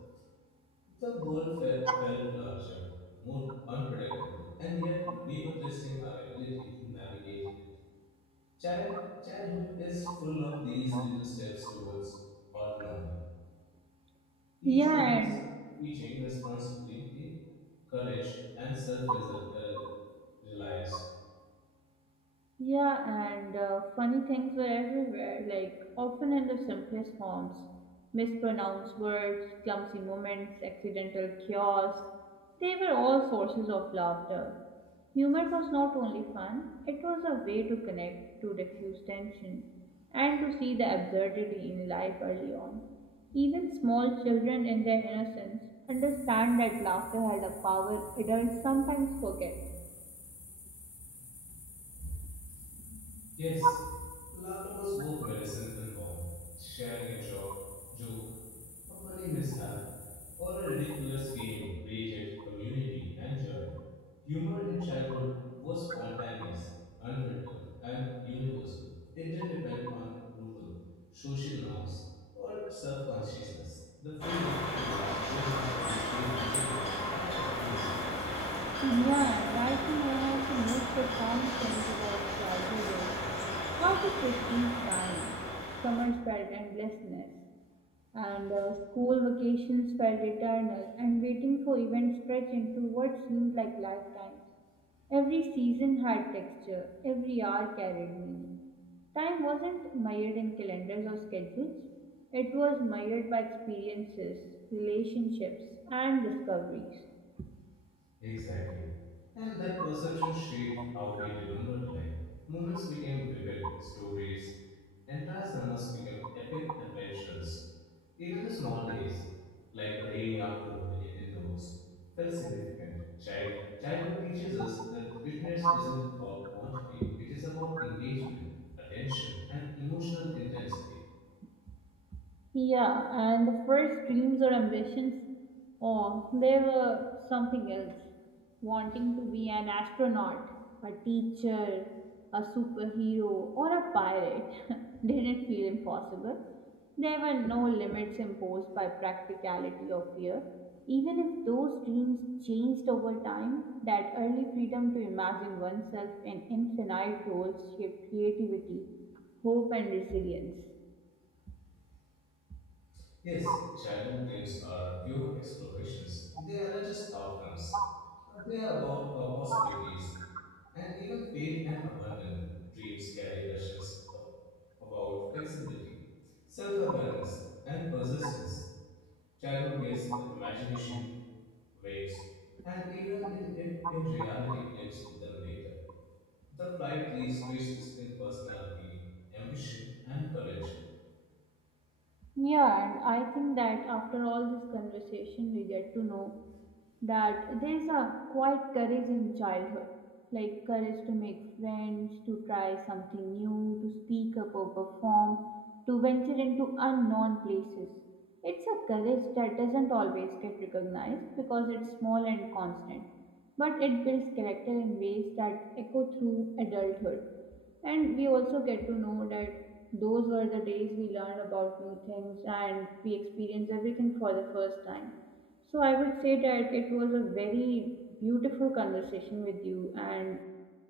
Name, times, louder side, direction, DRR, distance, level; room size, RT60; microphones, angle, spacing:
voice 1, 0.9-2.8 3.2-7.6 8.6-12.1 12.5-13.2 14.6-15.2 15.8-17.3 17.9-19.9 20.4-21.0 52.9-53.7 54.3-56.3 56.6-57.5 57.9-58.4 58.9-59.8 60.4-63.7 64.2-65.3 65.6-66.7 67.0-68.9 69.1-70.8 71.1-72.0 72.3-78.0 88.2-88.5 108.2-108.9 109.3-112.1 112.5-114.5 115.1-117.6 118.2-119.2 119.7-121.7 122.2-128.4 128.8-131.0 162.9-167.7 168.3-170.1 170.7-172.4 172.7-174.3 174.8-176.0 176.5-177.4 177.6-178.6 179.4-181.1 181.7-182.2 182.6-185.8 186.5-189.0 189.3-190.7, left 2 dB, 75° left, -6 dB, 1.8 m, -38 dB
voice 2, 14.6-15.4 19.1-19.2 22.6-27.6 28.1-32.0 32.6-34.6 35.1-38.1 38.4-39.7 40.1-42.8 43.3-49.8 52.0-52.1 53.6-53.7 78.8-83.1 83.8-85.3 85.8-87.3 88.1-94.4 95.1-98.6 99.1-101.7 102.3-104.4 104.7-105.6 105.9-106.9 109.8-109.9 111.2-111.3 125.6-125.8 127.0-127.1 127.8-127.9 132.5-135.1 135.8-137.9 138.6-140.4 140.8-141.9 142.3-146.4 147.0-150.5 150.9-158.8 159.4-160.5 163.5-163.6 167.7-167.9 169.5-169.7 178.2-178.3 180.1-180.2 187.4-187.5 192.4-196.3 197.0-199.9 200.3-205.4 205.9-207.9 208.4-213.0 213.6-217.2 217.8-219.6 219.9-225.1 225.7-227.9 228.2-230.4, right 3 dB, 20° right, 9 dB, 0.5 m, -32 dB
sound 1, 45.9-61.6, left 2 dB, 45° left, 2.1 m, -49 dB
sound 2, 74.2-86.0, left 1 dB, 20° left, 1.7 m, -35 dB
10.0 x 7.1 x 2.5 m, 1.5 s
cardioid pair, 90°, 30 cm